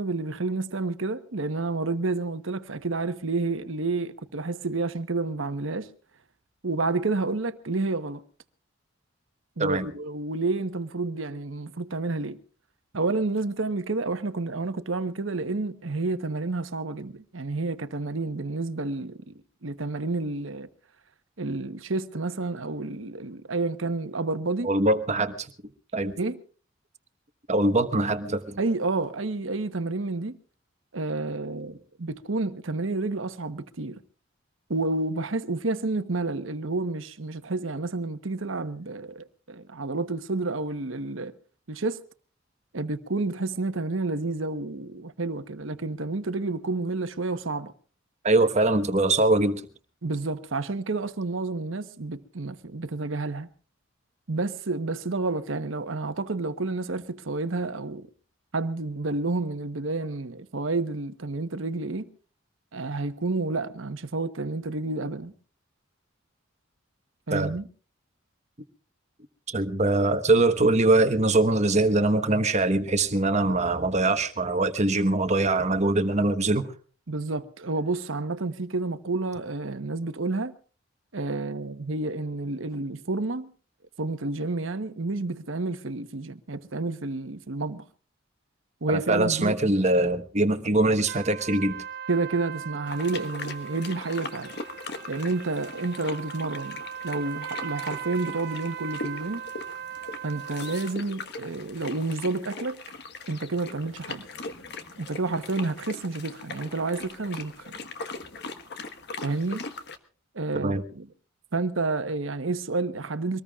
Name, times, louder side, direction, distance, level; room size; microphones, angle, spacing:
voice 1, 0.0-5.9 6.6-8.2 9.6-12.4 12.9-20.7 21.4-24.7 26.2-26.4 28.6-30.4 30.9-34.0 34.7-41.3 41.7-42.0 42.7-47.7 50.0-53.5 54.3-58.1 58.5-62.1 62.7-65.3 67.3-67.7 77.1-80.6 81.1-83.5 84.0-87.8 88.8-89.6 92.1-94.5 95.1-99.4 100.2-102.8 103.3-104.3 105.0-107.8 109.2-109.6 110.3-111.1 111.5-113.4, right 3 dB, 75° right, 1.1 m, -30 dB
voice 2, 24.6-25.5 25.9-26.2 27.5-28.6 48.2-49.6 67.3-67.5 69.5-76.7 88.9-91.8 110.5-110.8, right 2 dB, 35° right, 1.2 m, -23 dB
sound 1, 91.1-101.0, right 8 dB, 55° right, 0.7 m, -39 dB
sound 2, 92.9-110.0, left 3 dB, 55° left, 1.4 m, -40 dB
24.0 x 19.5 x 2.4 m
head